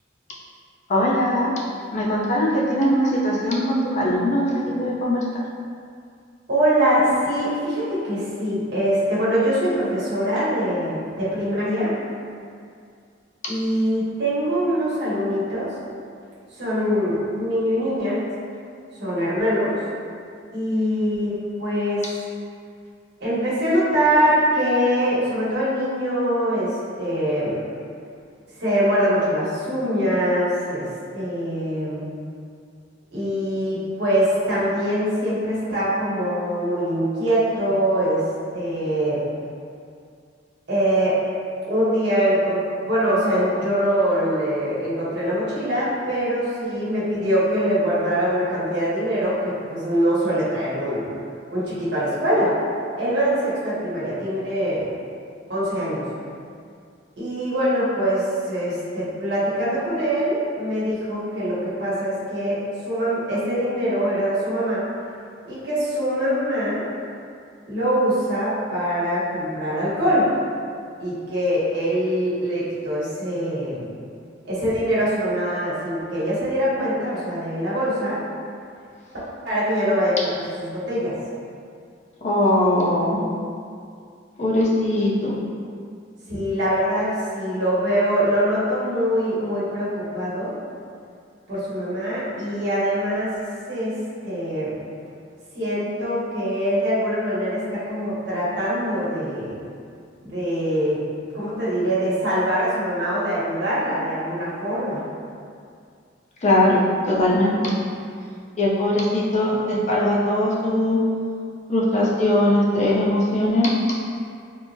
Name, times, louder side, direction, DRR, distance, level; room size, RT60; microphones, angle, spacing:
voice 1, 0.9-1.5 1.9-5.2 82.2-83.2 84.4-85.4 106.4-107.7 108.6-111.0 111.7-113.7, left 1 dB, 40° left, -4 dB, 0.5 m, -20 dB
voice 2, 6.5-11.9 13.5-15.7 16.6-18.2 19.0-19.7 20.5-22.0 23.2-27.6 28.6-30.9 31.1-32.1 33.1-38.2 38.5-39.2 40.7-41.2 41.7-51.1 51.5-52.5 52.9-54.9 55.5-56.1 57.2-62.6 62.9-64.9 65.4-66.8 67.7-70.3 71.0-73.8 74.4-78.2 79.4-81.1 86.3-90.5 91.5-93.3 93.7-94.0 94.2-94.7 95.5-99.6 100.2-101.0 101.3-105.0, equal, 65° right, -9 dB, 1.0 m, -23 dB
3.6 x 2.0 x 2.6 m, 2.3 s
head